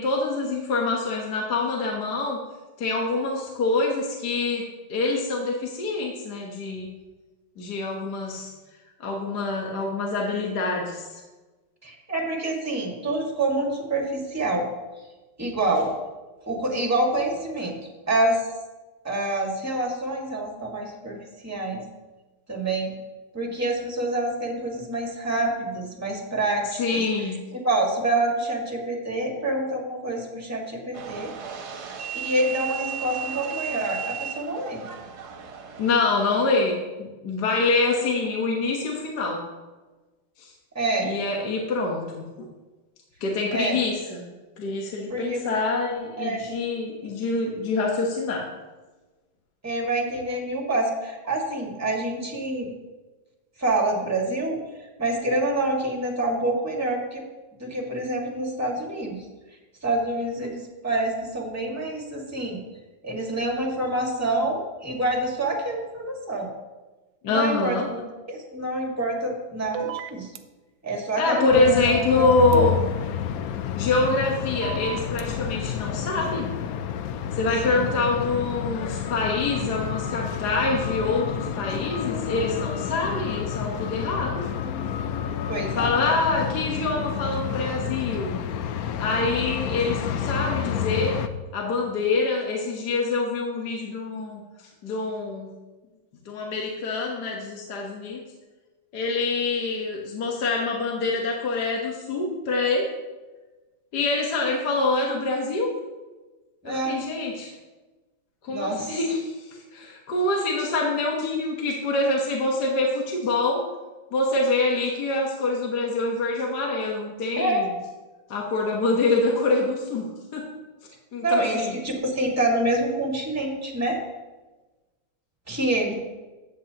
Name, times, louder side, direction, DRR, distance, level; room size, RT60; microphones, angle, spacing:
voice 1, 0.0-2.4 2.8-6.9 7.6-8.5 9.0-11.2 26.8-27.4 35.8-39.4 40.4-40.5 41.0-42.5 43.2-44.3 44.6-48.5 67.2-67.9 71.2-72.8 73.7-76.5 77.3-84.5 85.8-88.4 89.0-91.2 91.5-95.5 96.2-98.2 98.9-102.9 103.9-105.7 106.6-107.5 108.4-113.6 114.1-117.7 118.3-120.0 120.3-120.4 121.1-121.7, left 3 dB, 55° left, -1 dB, 1.7 m, -25 dB
voice 2, 11.8-14.6 15.4-15.9 16.5-17.8 18.1-18.4 19.0-21.2 21.4-21.8 22.5-22.9 23.3-31.3 32.1-34.8 40.7-41.1 43.5-43.8 45.1-45.5 46.2-46.5 49.6-52.7 53.6-54.6 55.0-57.2 57.6-59.2 59.8-62.6 63.0-66.5 67.3-68.0 68.3-70.3 70.8-72.7 77.6-77.9 85.5-85.9 106.6-107.0 108.5-109.0 117.4-117.7 121.2-124.0 125.5-125.9, right 2 dB, 10° right, 0 dB, 1.7 m, -27 dB
sound 1, 30.9-36.0, right 8 dB, 55° right, 1.6 m, -35 dB
sound 2, 69.7-70.4 72.5-72.6 74.6-75.2, right 11 dB, 75° right, 1.3 m, -33 dB
sound 3, 71.5-91.3, left 9 dB, 85° left, 0.7 m, -30 dB
15.0 x 8.5 x 2.9 m, 1.2 s
omnidirectional pair, 2.2 m